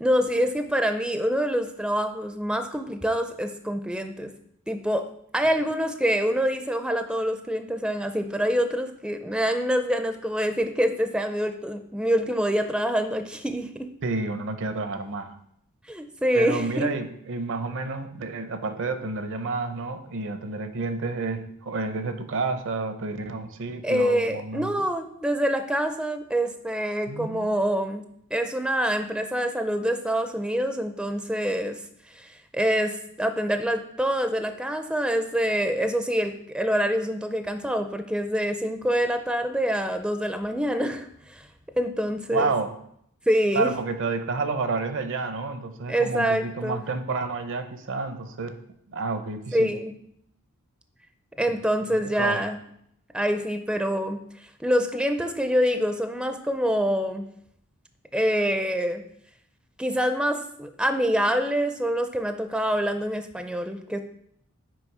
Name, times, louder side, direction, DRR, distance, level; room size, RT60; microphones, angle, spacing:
voice 1, 0.0-4.3 4.7-5.0 5.3-13.9 15.9-16.9 23.8-28.0 28.3-31.8 32.1-41.5 41.8-42.5 43.3-43.7 45.9-46.8 49.5-49.9 51.4-52.6 53.1-54.2 54.6-57.2 58.1-59.0 59.8-64.0, equal, 5° right, 7 dB, 0.4 m, -26 dB
voice 2, 14.0-15.3 16.3-24.7 27.1-27.6 42.3-42.7 43.5-48.6 48.9-49.7 51.9-52.4, right 3 dB, 60° right, 9 dB, 0.7 m, -30 dB
6.2 x 4.8 x 4.8 m, 0.72 s
head